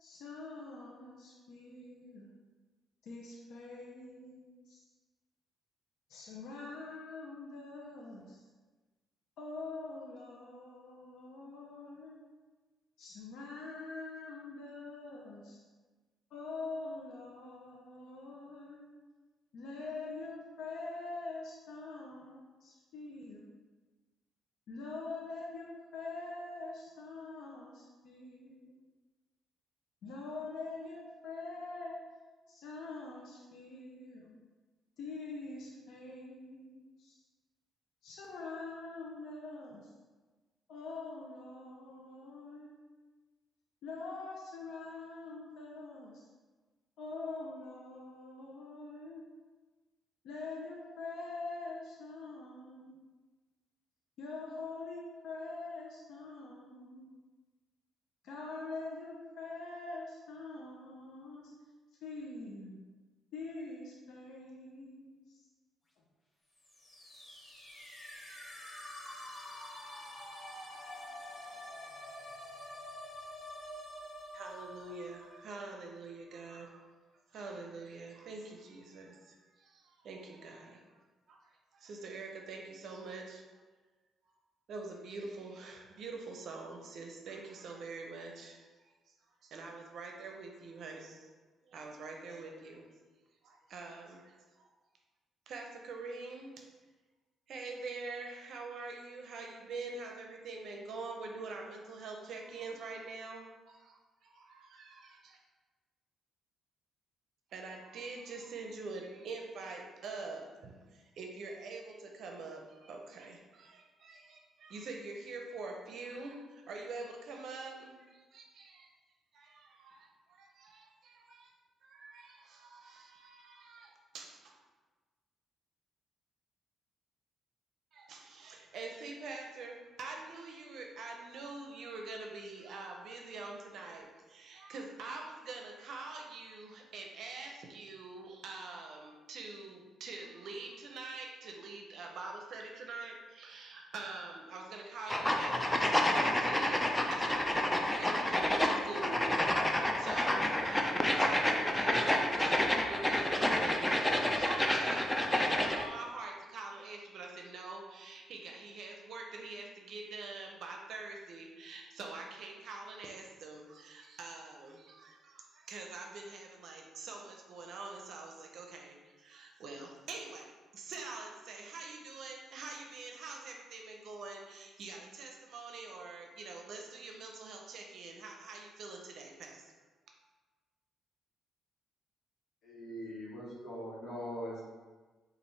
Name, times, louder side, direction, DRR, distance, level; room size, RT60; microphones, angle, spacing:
voice 1, 0.0-2.3 3.0-4.8 6.1-8.4 9.4-12.2 13.0-15.6 16.3-18.9 19.5-23.4 24.7-28.7 30.0-31.9 32.5-34.3 35.0-37.2 38.0-39.8 40.7-42.7 43.8-46.1 47.0-49.2 50.2-53.0 54.2-57.1 58.2-61.5 62.0-62.7 63.3-65.4, left 3 dB, 80° left, -3 dB, 0.6 m, -44 dB
sound 1, 66.6-76.3, left 1 dB, 30° left, 1.3 m, -48 dB
voice 2, 74.3-76.8 77.3-80.8 81.3-81.4 81.7-83.4 84.7-88.7 89.1-89.2 89.4-91.3 91.6-92.9 93.4-94.4 95.5-96.7 97.5-105.4 107.5-118.9 119.3-121.5 121.8-124.6 127.9-179.6 180.1-180.2, right 3 dB, 70° right, 2 dB, 0.5 m, -45 dB
sound 2, 145.1-155.8, left 1 dB, 10° left, 0.5 m, -29 dB
voice 3, 182.6-184.6, equal, 55° left, -6 dB, 1.3 m, -41 dB
5.2 x 2.5 x 3.2 m, 1.3 s
cardioid pair, 90°, 0 cm